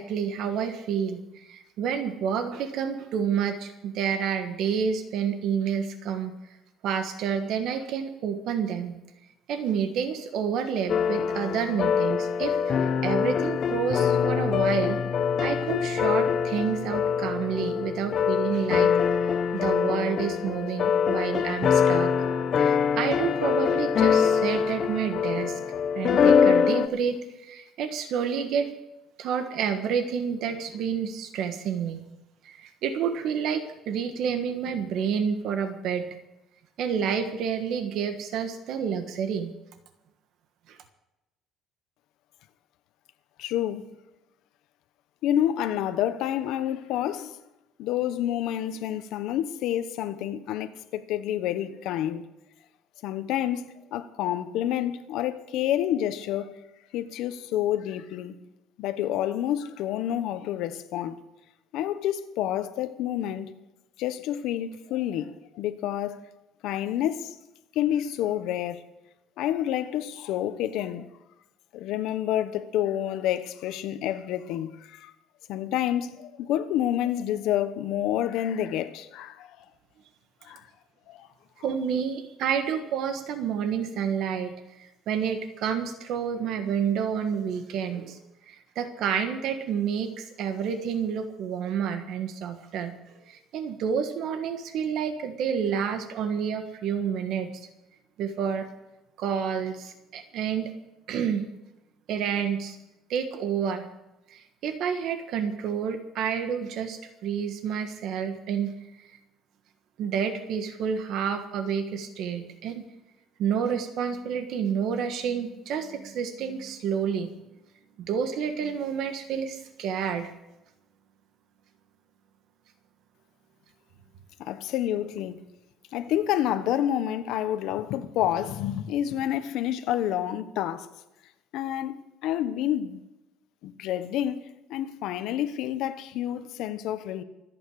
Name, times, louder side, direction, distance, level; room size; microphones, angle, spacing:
voice 1, 0.0-6.3 6.8-9.0 9.5-15.0 15.4-22.1 22.6-25.6 25.9-28.7 29.2-32.1 32.4-36.1 36.8-39.5 40.7-40.8 81.6-84.5 84.8-88.2 88.5-92.9 93.3-97.5 98.2-98.7 99.2-100.7 101.1-101.5 102.1-102.8 103.1-103.9 104.3-108.7 110.0-112.8 113.4-117.3 118.0-120.3, right 7 dB, 60° right, 1.4 m, -29 dB
sound 1, 10.9-26.9, left 7 dB, 35° left, 0.7 m, -24 dB
voice 2, 43.4-43.9 45.2-47.4 47.8-52.2 53.0-56.5 56.9-58.4 58.8-61.2 61.7-63.5 64.0-66.2 66.6-67.4 67.7-68.8 69.4-71.1 71.7-75.1 75.5-79.6 80.4-80.6 81.1-81.3 124.4-125.4 125.9-130.9 131.5-133.0 133.6-137.2, left 11 dB, 70° left, 1.1 m, -29 dB
25.0 x 9.0 x 4.9 m
cardioid pair, 165°, 0 cm